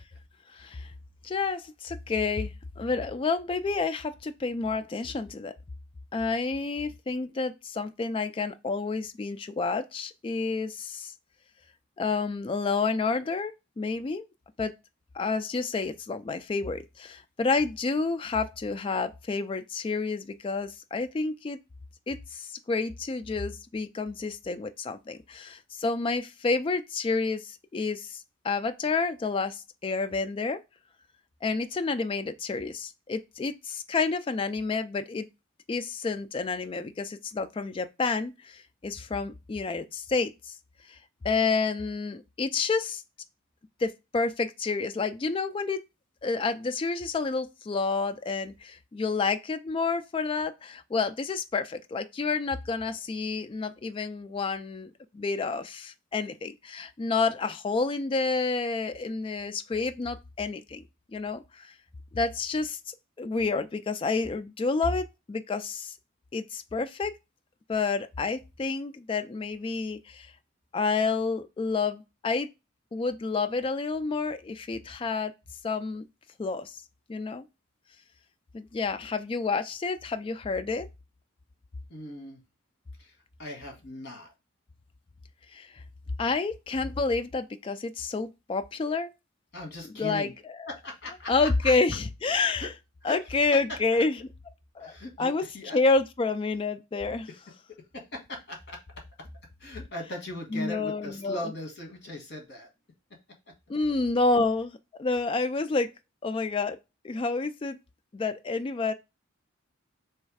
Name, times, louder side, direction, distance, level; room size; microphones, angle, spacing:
voice 1, 0.5-0.9 1.2-5.5 6.1-11.1 12.0-14.3 14.6-14.7 15.1-21.6 22.1-30.6 31.4-35.3 35.7-40.5 40.9-41.0 41.2-43.0 43.8-45.8 46.2-60.8 61.1-61.7 62.1-66.0 66.3-67.1 67.7-70.3 70.7-72.5 72.9-75.3 75.6-76.0 76.4-76.8 77.1-77.5 78.5-80.9 85.5-85.8 86.2-89.1 90.0-90.3 90.6-90.7 91.3-92.7 93.0-94.2 94.8-95.4 95.7-97.3 100.5-101.4 103.7-105.9 106.2-106.8 107.0-107.8 108.1-108.9, left 4 dB, 25° left, 0.3 m, -29 dB
voice 2, 81.9-82.4 83.0-84.3 89.5-90.3 90.7-91.3 91.6-91.7 92.6-92.7 93.0-93.2 93.7-94.0 94.8-95.8 97.3-97.4 97.7-98.8 99.2-99.3 99.6-102.7, left 1 dB, 55° left, 1.4 m, -39 dB
3.3 x 3.1 x 4.7 m
head